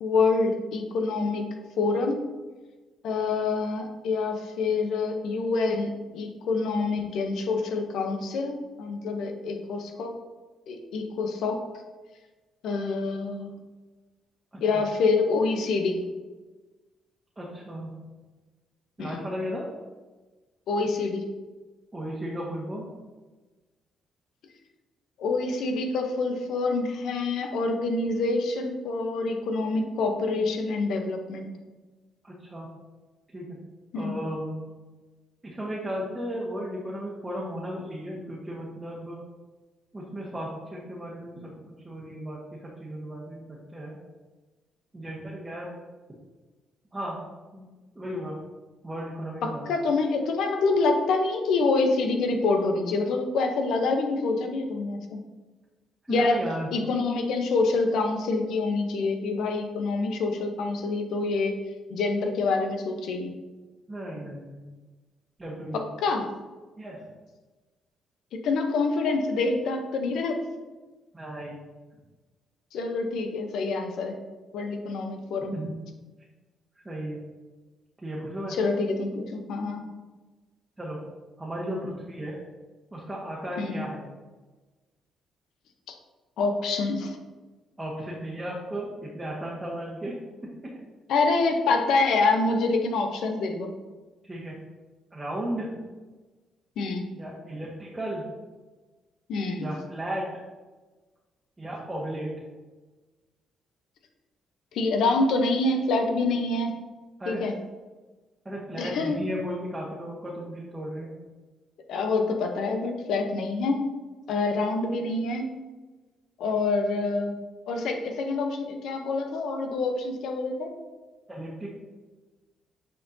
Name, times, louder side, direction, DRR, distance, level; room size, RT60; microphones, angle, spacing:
voice 1, 0.0-2.2 3.0-10.2 10.7-11.6 12.6-13.5 14.6-16.0 19.0-19.2 20.7-21.2 25.2-31.5 33.9-34.2 49.4-55.2 56.1-56.4 56.7-61.5 61.9-63.3 66.0-66.3 68.3-70.4 72.7-74.1 74.5-75.5 78.5-79.8 83.6-83.8 86.4-87.2 91.1-93.7 96.8-97.0 99.3-99.6 104.7-106.8 107.3-107.5 108.7-109.2 111.9-113.9 114.3-115.5 116.4-117.3 117.7-120.7, left 3 dB, 75° left, 5 dB, 0.7 m, -26 dB
voice 2, 17.4-17.9 19.0-19.7 21.9-22.9 32.2-32.7 33.3-33.6 33.9-34.6 35.4-39.2 39.9-44.0 44.9-45.7 46.9-47.2 47.5-47.6 47.9-48.4 48.8-49.7 56.1-56.7 63.9-64.6 65.4-65.9 66.8-67.0 71.1-71.6 75.5-75.8 76.8-77.2 78.0-78.6 80.8-81.0 81.4-82.4 82.9-84.0 87.8-90.2 90.4-90.7 94.2-94.6 95.1-95.8 97.1-98.3 99.6-100.3 101.6-102.3 107.2-107.4 108.4-111.2 121.3-121.7, right 1 dB, 15° right, -5 dB, 1.2 m, -35 dB
8.2 x 4.5 x 2.7 m, 1.3 s
cardioid pair, 90°, 0 cm